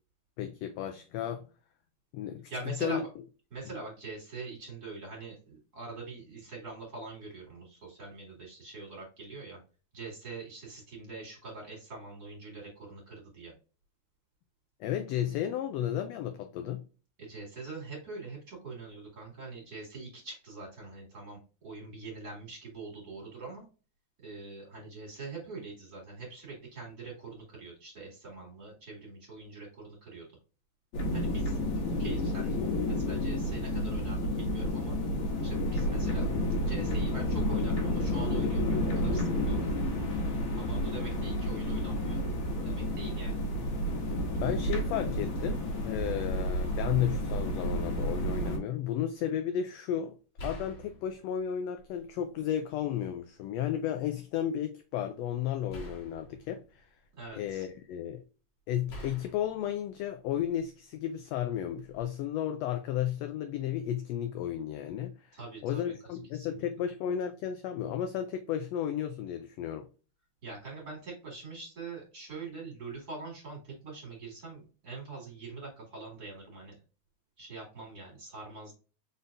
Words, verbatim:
Peki başka? Ne- Ya mesela bak- Küçüklükten mesela bak C S içinde öyle. Hani arada bir Instagram'da falan görüyorum bunu, sosyal medyada işte şey olarak geliyor ya. C S işte Steam'de şu kadar eş zamanlı oyuncuyla rekorunu kırdı diye. evet, C S'ye ne oldu? Neden bir anda patladı? E C S zaten hep öyle. Hep çok oynanıyordu kanka. Hani C S iki çıktı zaten. Hani tamam, oyun bir yenilenmiş gibi oldu, doğrudur ama e, hani C S hep öyleydi zaten. Hep sürekli kendi rekorunu kırıyordu. İşte eş zamanlı çevrim içi oyuncu rekorunu kırıyordu. Hani biz, okey, sen mesela C S ne kadar oynardın bilmiyorum ama işte biz mesela C S'yi ben çok oynardım ama şu an oynuyorum. O kadar sıkmıyorum. Ama bu demek değil ki oyun oynanmıyor. Demek değil yani. Ben şeyi fark ettim. Ee, ben de şu son zamanlarda oyun oynamıyorum. Bunun sebebi de şu. Abi ben tek başıma oyun oynarken çok zevk almıyormuşum. Yani ben eskiden bir ekip vardı. Onlarla oyun oynardık hep. Ee, Evet. e, e- ekip olmayınca oyun eskisi gibi sarmıyormuş. Aslında orada arkadaşlarınla bir nevi etkinlik oyun yani. Tabii O yüzden tabii, şu kas an mesela tek kesinlikle. başıma oynarken şey yapmıyorum. Ama sen tek başına oynuyorsun diye düşünüyorum. Ya kanka ben tek başıma işte şöyle LoL'ü falan şu an tek başıma girsem en fazla yirmi dakika falan dayanırım, hani şey yapmam yani, sarmaz.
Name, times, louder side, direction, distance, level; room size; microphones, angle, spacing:
voice 1, 0.4-1.5 2.1-2.5 2.8-3.0 14.8-16.8 44.4-50.2 50.4-56.8 57.4-58.2 58.7-65.1 65.6-69.9, left 10 dB, 85° left, 1.4 m, -33 dB
voice 2, 2.5-3.0 3.5-9.6 9.9-13.5 17.2-23.7 24.2-30.3 31.1-35.0 35.4-36.3 36.6-39.7 40.5-42.3 42.5-43.4 57.2-57.7 65.3-65.9 66.3-66.6 70.4-76.7 77.4-78.7, right 3 dB, 35° right, 2.5 m, -43 dB
sound 1, 30.9-48.6, left 1 dB, 70° left, 2.6 m, -30 dB
sound 2, 48.8-48.9 50.4-52.2 52.7-53.6 55.7-57.6 58.9-60.7 61.8-62.0, right 1 dB, 45° left, 1.9 m, -47 dB
5.3 x 4.0 x 2.5 m
omnidirectional pair, 3.5 m